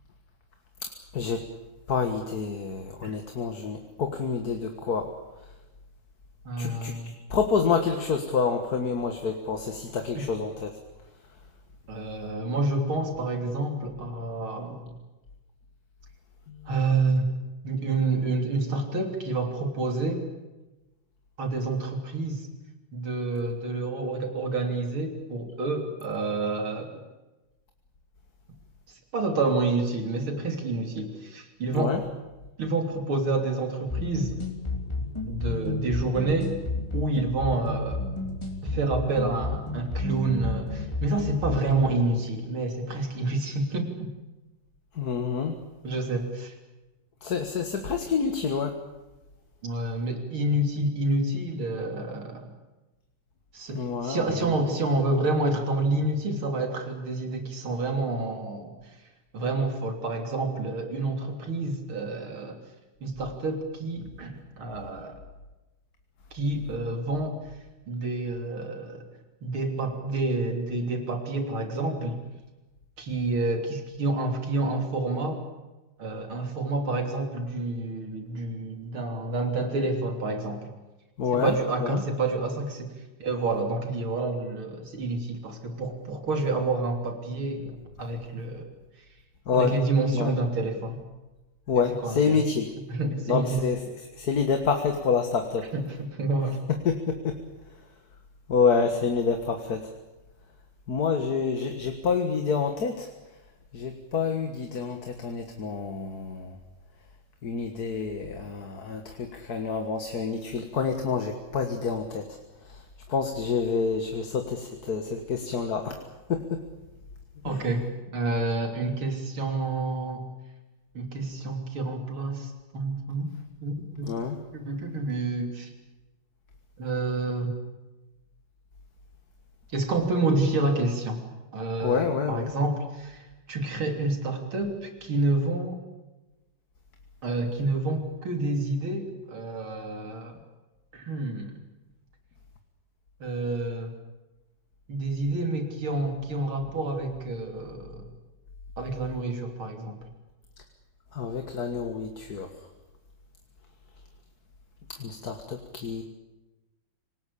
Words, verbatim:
J'ai pas idée, honnêtement, je n'ai aucune idée de quoi. Tu, tu- Euh, Propose-moi quelque chose, toi, en premier, moi je vais penser si t'as quelque chose en tête. euh, Moi, je pense par exemple à euh, une, une, une startup qui va proposer à des entreprises de, de leur orga- organiser pour eux. Euh, c'est pas totalement inutile, mais c'est presque inutile. Ils Ouais. vont, ils vont proposer à des entreprises de, des journées où ils vont euh, faire appel à un, un clown. euh, Mais ça, c'est pas vraiment inutile, mais c'est presque inutile. Mhm. Je sais. C'est c'est- c'est presque inutile, ouais. Ouais, mais inutile, inutile. euh, c'est- Ouais, si, si ouais. on, si on veut vraiment être dans l'inutile, ça va être des idées qui sont vraiment, vraiment folles. Par exemple, euh, une entreprise, euh, une startup qui, euh, qui euh, vend des, euh, des, pa- des, des, des papiers, par exemple, qui, euh, qui, qui ont un, qui ont un format, euh, un format, par exemple, du, du, d'un, d'un, d'un téléphone, par exemple. C'est pas Ouais, du A quatre, ouais. c'est pas du A cinq, c'est... Et voilà, donc li- voilà, le- c'est inutile parce que pour, pourquoi je vais avoir un papier avec le, avec Ouais, les dimensions ouais. d'un téléphone? Et Ouais, c'est quoi c'est l'intérêt? inutile. C'est Donc c'est inutile. c'est- c'est l'idée parfaite pour la startup. Voilà. Ouais, c'est une idée parfaite. Moi, j'ai j'ai- j'ai pas eu l'idée en tête. J'ai pas eu d'idée en tête, honnêtement. Une idée, un, un truc, une invention inutile. Honnêtement, j'ai pas d'idée en tête. Je pense que je vais, je vais sauter cette, cette question-là. Ok. Euh, une question, une question qui remplace ton... Ouais. Euh, est-ce qu'on peut modifier la question? Ouais, Euh, ouais, par ouais. exemple, tu crées une startup qui ne vend, euh, qui ne vend que des idées. euh, hmm, euh, des idées, mais qui ont, qui ont rapport avec, euh, avec la nourriture, par exemple. Avec la nourriture. Une start-up qui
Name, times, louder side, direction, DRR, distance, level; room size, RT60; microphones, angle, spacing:
voice 1, 0.8-1.5 1.9-5.1 6.6-10.8 16.5-16.7 31.7-32.0 44.9-45.6 47.2-48.8 53.7-54.5 81.2-82.0 89.5-89.8 90.1-90.3 91.7-92.7 93.3-93.8 94.2-95.7 96.8-97.4 98.5-99.9 100.9-103.1 103.7-106.6 107.4-112.4 112.6-112.8 113.1-116.6 117.4-117.7 124.1-124.4 131.8-132.5 151.1-152.5 154.9-156.0, left 5 dB, 50° left, 5 dB, 2.0 m, -28 dB
voice 2, 6.5-7.1 10.2-10.3 11.9-15.0 16.7-17.3 17.6-20.2 21.4-22.5 22.9-26.9 29.1-32.0 32.6-34.3 35.3-36.5 36.9-38.0 38.6-44.1 45.8-46.5 49.6-52.5 53.5-58.7 59.3-62.6 63.0-65.2 66.3-67.4 67.9-69.1 69.4-72.2 73.0-75.4 76.0-80.7 81.3-82.9 83.2-88.7 89.5-91.0 92.0-92.4 92.9-93.6 95.7-96.6 117.4-117.9 118.1-120.2 120.9-123.3 123.6-124.1 124.5-125.7 126.8-127.6 129.7-131.2 131.5-135.8 137.2-140.4 140.9-141.5 143.2-143.9 144.9-148.1 148.8-150.0, right 2 dB, 85° right, 4 dB, 4.1 m, -28 dB
sound 1, 33.9-41.9, left 2 dB, 15° left, 3.2 m, -32 dB
26.0 x 19.0 x 8.6 m, 1.1 s
omnidirectional pair, 2.2 m